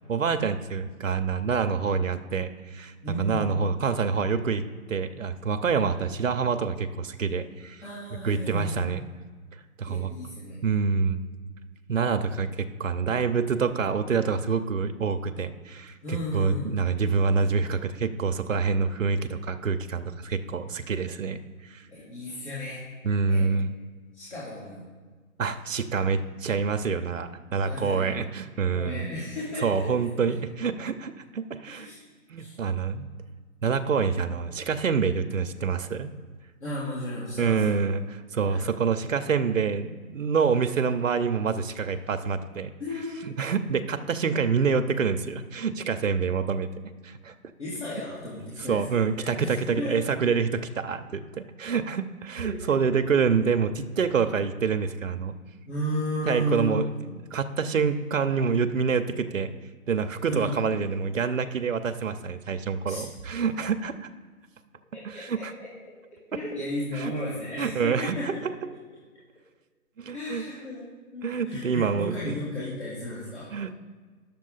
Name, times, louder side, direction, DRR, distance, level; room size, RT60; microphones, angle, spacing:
voice 1, 0.1-4.6 4.9-7.8 8.2-9.0 9.8-10.1 10.6-11.2 11.9-21.9 23.0-23.7 25.4-29.1 29.6-31.9 32.3-33.1 33.6-36.1 37.4-42.7 43.4-46.7 47.0-47.3 48.6-55.3 56.3-59.5 59.9-64.1 65.0-65.5 66.9-67.1 67.6-68.3 70.0-70.4 71.2-72.4 73.5-73.7, right 5 dB, 60° right, 8 dB, 0.7 m, -27 dB
voice 2, 3.0-3.6 7.8-8.9 9.9-10.6 16.0-16.8 21.9-22.8 23.3-23.4 24.1-24.8 27.6-28.2 28.7-29.9 31.7-32.0 32.4-32.5 36.6-37.8 38.4-38.7 42.8-43.3 47.6-48.8 49.2-50.0 52.4-52.5 55.7-56.7 60.2-60.5 62.9-63.0 64.9-65.9 66.3-68.4 70.1-70.8 71.1-73.5, left 1 dB, 50° left, -8 dB, 2.7 m, -34 dB
10.5 x 7.1 x 3.9 m, 1.4 s
hypercardioid pair, 175°, 43 cm